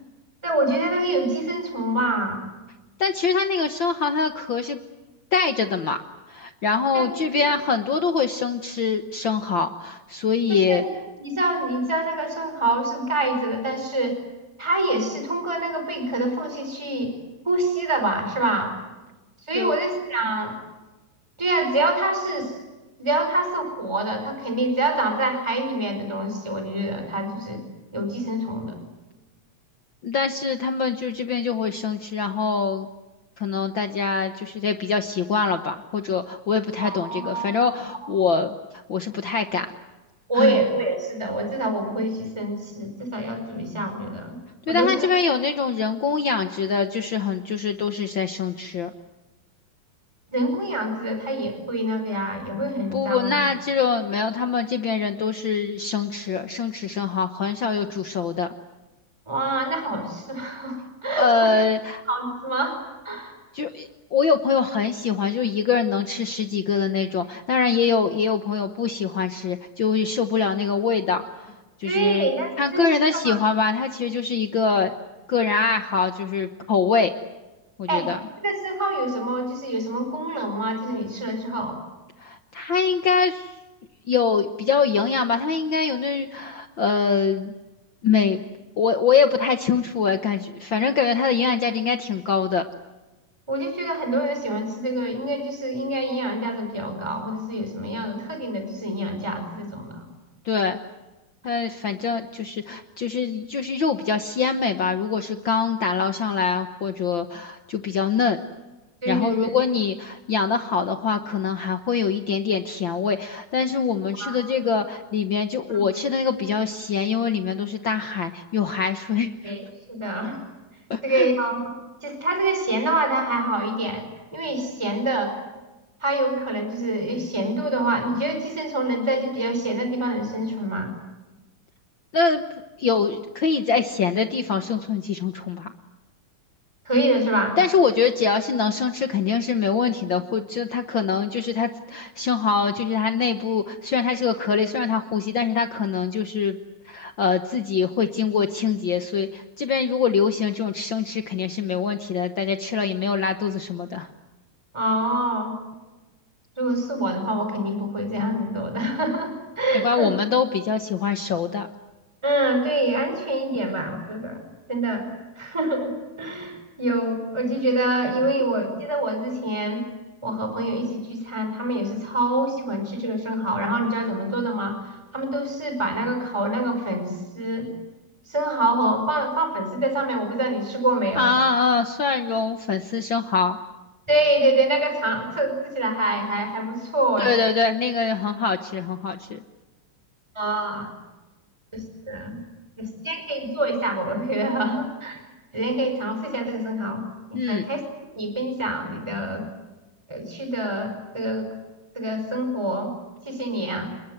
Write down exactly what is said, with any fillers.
但我觉得那个有寄生虫吧，但其实它那个生蚝，它的壳是盖着的嘛，然后这但边很多都会生吃生蚝，所但是以你像你像那个生蚝是盖着的，但是它也是通过那个贝壳的缝隙去呼吸的嘛，是吧？所以我在对想，对呀，只要它是只要它是活的，它肯定只要长在海里面的东西，我就觉得它就是有寄生虫的。但是他们就这边就会生吃，然后可能大家就是也比较习惯了吧，或者我也不太懂这个，反正我我是不太敢。我也我也是的，我知道我不会去生吃，至少要煮一下，我觉得对，但它这我都是边有那种人工养殖的，就是很就是都是在生吃。人工养殖的，它也会那个呀，也会很不，脏的。那这种没有，他们这边人都是生吃，生吃生蚝，很少有煮熟的。哇，那好吃吗？呃，好吃吗？就我有朋友很喜欢，就一个人能吃十几个的那种。当然也有也有朋友不喜欢吃，就会受不了那个味道。就是对，但是就是看个人的喜欢吧，它其实就是一个个人爱好，就是口味，我觉得。哎，这个生蚝有什么就是有什么功能吗？就是你吃了之后，它应该有比较有营养吧，它应该有那呃美，我我也不太清楚哎，感觉反正感觉它的营养价值应该挺高的。我就觉得很多人喜欢吃这个，应该就是应该营养价值比较高，或者是有什么样的特定的就是营养价值这种的。对，它反正就是就是就是肉比较鲜美吧，如果是刚打捞上来或者就比较嫩。然后，如对对对，果你养的好的话，可能还会有一点点甜味。但是我们吃的这个里面，就我吃的那个比较咸，因为里面都是大海，有海水。对，是的，这个要就是它这个咸的话，它还好一点，因为咸的它有可能就是咸度的话，你觉得寄生虫能在这比较咸的地方能生存吗？那有可以在咸的地方生存寄生虫吧？可以的是吧？但是我觉得只要是能生吃，肯定是没问题的。或者它可能就是它生蚝，就是它内部虽然它是个壳类，虽然它呼吸，但是它可能就是呃自己会经过清洁，所以这边如果流行这种生吃，肯定是没问题的。大家吃了也没有拉肚子什么的。哦，如果是我的话，我肯定不会这样子做的。没关系，我们都比较喜欢熟的。嗯，对，安全一点吧，我觉得真的。有，我就觉得，因为我记得我之前我和朋友一起聚餐，他们也是超喜欢吃这个生蚝，然后你知道怎么做的吗？他们都是把那个烤那个粉丝，生蚝和放放粉丝在上面，我不知道你吃过没有？啊啊，蒜蓉粉丝生蚝，对对对，那个尝吃吃起来还还还不错哎。对对对，那个很好吃，很好吃。啊，就是有时间可以做一下，我觉得有人可以尝试一下这个生蚝。很开嗯，心你分享你的有趣的这个这个生活，谢谢你啊。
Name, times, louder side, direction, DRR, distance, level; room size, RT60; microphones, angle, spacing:
voice 1, 0.4-2.4 6.9-7.4 10.5-10.9 11.2-14.2 14.6-17.1 17.4-18.7 19.5-20.6 21.4-22.5 23.0-27.6 27.9-28.8 36.8-37.7 40.3-44.4 44.7-45.1 50.3-53.5 59.3-61.5 62.1-62.8 63.0-63.3 71.8-72.8 73.1-73.4 77.9-78.1 78.4-81.8 93.5-100.1 109.0-109.6 114.2-114.4 115.7-115.8 119.4-120.4 121.0-121.7 122.0-124.0 124.3-125.4 126.0-130.9 136.8-137.6 154.7-155.5 156.6-160.1 162.2-165.1 165.4-169.8 170.2-174.8 175.1-177.7 178.3-181.3 184.1-187.3 190.3-190.9 191.7-192.4 192.8-195.2 195.5-197.0 197.3-197.8 198.2-199.4 200.1-201.5 201.9-202.9 203.2-203.9, right 1 dB, 5° right, 6 dB, 5.0 m, -25 dB
voice 2, 3.0-4.8 5.3-6.0 6.3-10.8 19.5-19.8 30.0-32.9 33.4-38.6 38.9-39.7 40.3-40.6 44.7-48.9 52.9-58.5 61.2-62.0 63.5-71.5 71.8-72.3 72.6-74.9 75.3-77.1 77.8-78.2 82.2-83.6 84.1-87.5 88.0-88.4 88.8-92.6 100.4-100.8 101.4-108.4 109.1-119.5 120.9-121.3 132.1-132.4 132.8-135.7 137.6-146.6 146.8-154.1 159.8-161.7 181.2-183.6 187.2-189.4 197.3-197.6, left 5 dB, 80° left, 8 dB, 1.0 m, -23 dB
29.5 x 21.5 x 7.9 m, 1.1 s
omnidirectional pair, 4.0 m